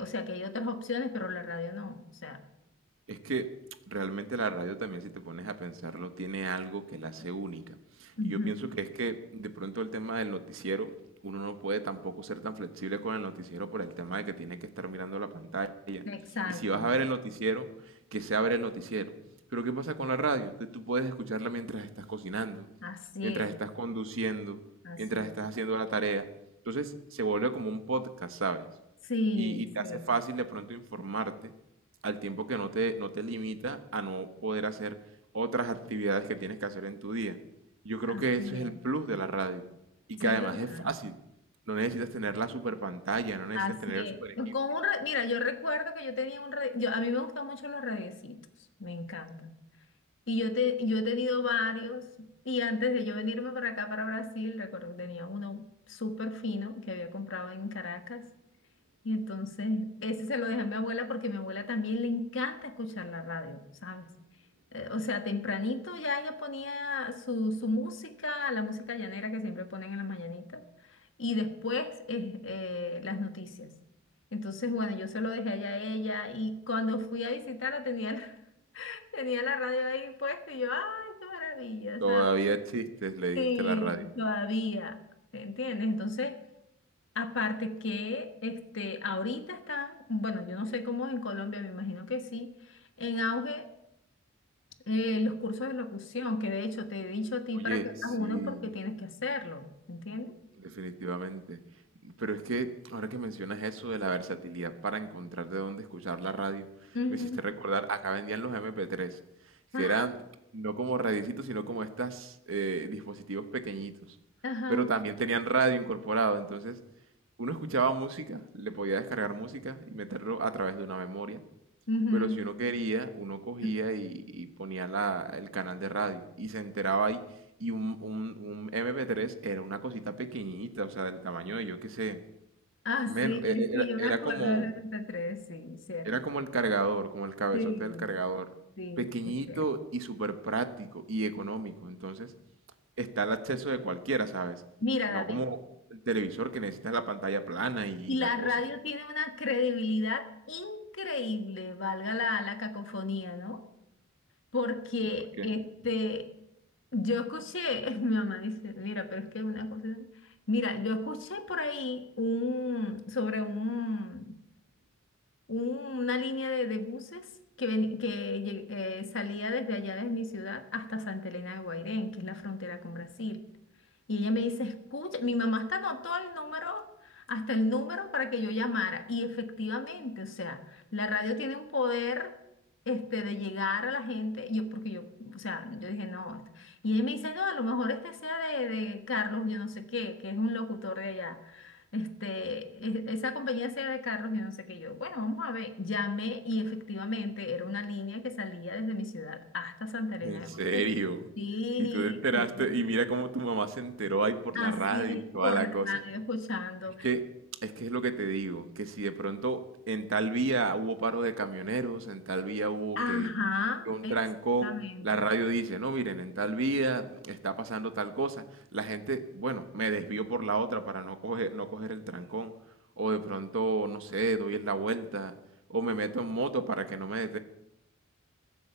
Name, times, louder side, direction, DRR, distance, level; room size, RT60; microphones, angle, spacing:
voice 1, 0.0-2.4 8.2-8.7 16.0-16.9 22.8-23.6 24.8-25.3 29.1-30.0 38.1-38.8 40.2-40.8 43.5-48.4 48.8-49.5 50.3-58.3 59.0-64.1 64.7-70.6 71.2-73.7 74.3-78.3 78.7-82.2 83.3-85.0 85.3-86.3 87.1-93.7 94.9-100.3 106.9-107.4 109.7-110.1 114.4-114.9 121.9-122.4 123.6-123.7 132.8-136.1 137.5-138.1 138.8-139.1 139.5-139.6 144.8-145.4 148.1-153.6 154.5-156.2 156.9-160.1 160.5-164.4 165.5-167.3 167.6-173.5 174.1-182.3 182.9-200.8 201.4-202.7 204.5-207.1 213.0-214.1 214.6-215.3, left 3 dB, 70° left, 8 dB, 1.5 m, -33 dB
voice 2, 3.1-3.5 3.9-7.7 8.0-10.9 11.2-16.0 16.6-17.7 18.1-19.1 19.5-22.7 23.2-24.6 25.0-26.3 26.6-28.7 29.4-31.5 32.0-35.0 35.3-37.4 37.8-39.6 40.1-41.2 41.7-44.5 82.0-84.1 97.5-97.9 98.2-98.7 100.6-101.6 102.0-106.7 107.1-109.2 109.8-110.1 110.5-113.9 114.7-116.8 117.4-121.4 122.1-127.2 127.6-132.2 133.1-134.7 136.0-138.5 139.0-142.3 143.0-144.6 145.1-145.6 145.9-148.5 155.4-155.5 200.2-201.2 201.8-205.9 207.0-207.2 207.6-213.3 213.9-214.7 215.0-218.4 218.7-222.5 223.0-225.3 225.7-227.4, right 3 dB, 85° right, 10 dB, 1.2 m, -32 dB
22.0 x 7.9 x 7.1 m, 0.83 s
head